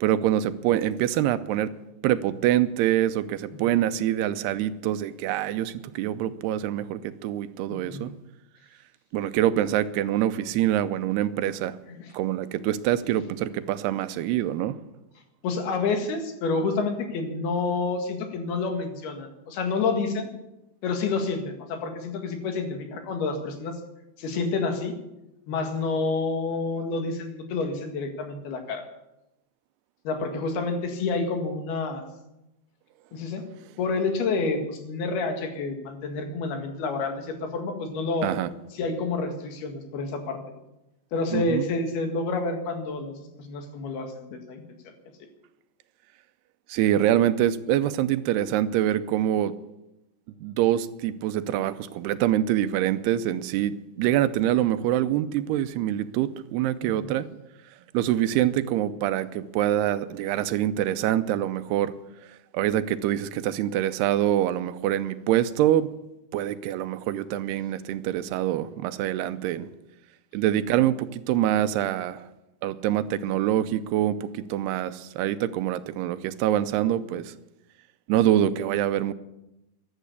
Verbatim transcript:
Pero cuando se puede, empiezan a poner prepotentes o que se ponen así de alzaditos de que, ah, yo siento que yo lo puedo hacer mejor que tú y todo eso. Bueno, quiero pensar que en una oficina o en una empresa como la que tú estás, quiero pensar que pasa más seguido, ¿no? Pues a veces, pero justamente que no, siento que no lo mencionan. O sea, no lo dicen, pero sí lo sienten. O sea, porque siento que sí puedes identificar cuando las personas se sienten así, más no, lo dicen, no te lo dicen directamente a la cara. O sea, porque justamente sí hay como unas... ¿Sí, sí? Por el hecho de pues, un R H que mantener como el ambiente laboral de cierta forma, pues no lo... Ajá. Sí hay como restricciones por esa parte. Pero se, uh-huh. se, se logra ver cuando las personas como lo hacen de esa intención. Así. Sí, realmente es, es bastante interesante ver cómo dos tipos de trabajos completamente diferentes en sí llegan a tener a lo mejor algún tipo de similitud, una que otra, lo suficiente como para que pueda llegar a ser interesante. A lo mejor, ahorita que tú dices que estás interesado a lo mejor en mi puesto, puede que a lo mejor yo también esté interesado más adelante en, en dedicarme un poquito más a, al tema tecnológico, un poquito más, ahorita como la tecnología está avanzando, pues no dudo que vaya a haber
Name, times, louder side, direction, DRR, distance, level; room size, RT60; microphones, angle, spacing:
voice 1, 0.0-1.7 2.0-8.1 9.1-11.8 12.1-14.8 38.2-38.5 41.3-41.7 46.7-49.5 50.4-57.3 57.9-61.9 62.5-65.9 66.3-69.7 70.3-72.3 72.6-77.3 78.1-79.1, right 12 dB, 85° right, 12 dB, 2.7 m, -25 dB
voice 2, 7.7-8.0 11.9-12.1 15.4-20.3 20.8-23.8 24.2-24.9 25.5-28.8 30.1-32.0 33.1-33.4 33.8-38.3 38.7-40.4 41.1-44.6 57.0-57.1, left 3 dB, 75° left, 4 dB, 3.8 m, -29 dB
15.0 x 11.0 x 8.2 m, 0.92 s
omnidirectional pair, 4.6 m